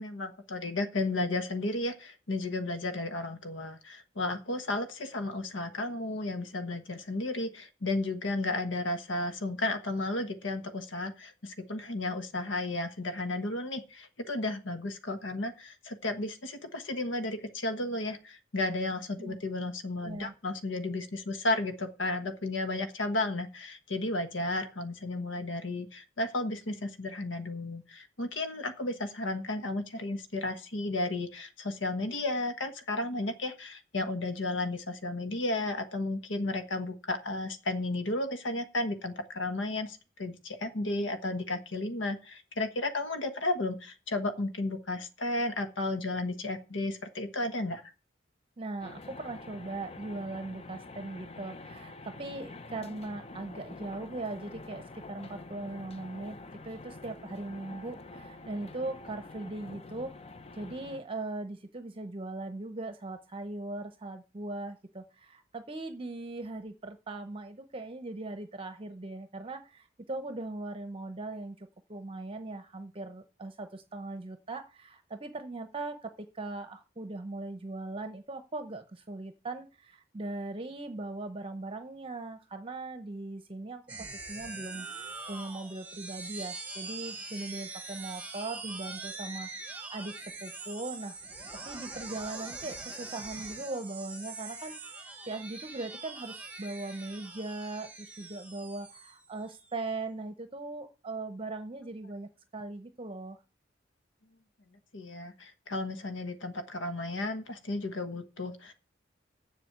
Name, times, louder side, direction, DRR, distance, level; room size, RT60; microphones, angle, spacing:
voice 1, 0.0-47.8 104.9-108.7, left 2 dB, 85° left, 8 dB, 1.3 m, -33 dB
voice 2, 20.0-20.3 48.6-56.4 56.6-60.1 60.5-91.2 91.6-103.4, right 2 dB, 30° right, 8 dB, 0.8 m, -39 dB
sound 1, 48.8-61.0, left 2 dB, 35° left, 0.6 m, -47 dB
sound 2, 83.9-99.7, right 3 dB, 10° right, 1.2 m, -43 dB
7.5 x 7.1 x 8.1 m, 0.33 s
head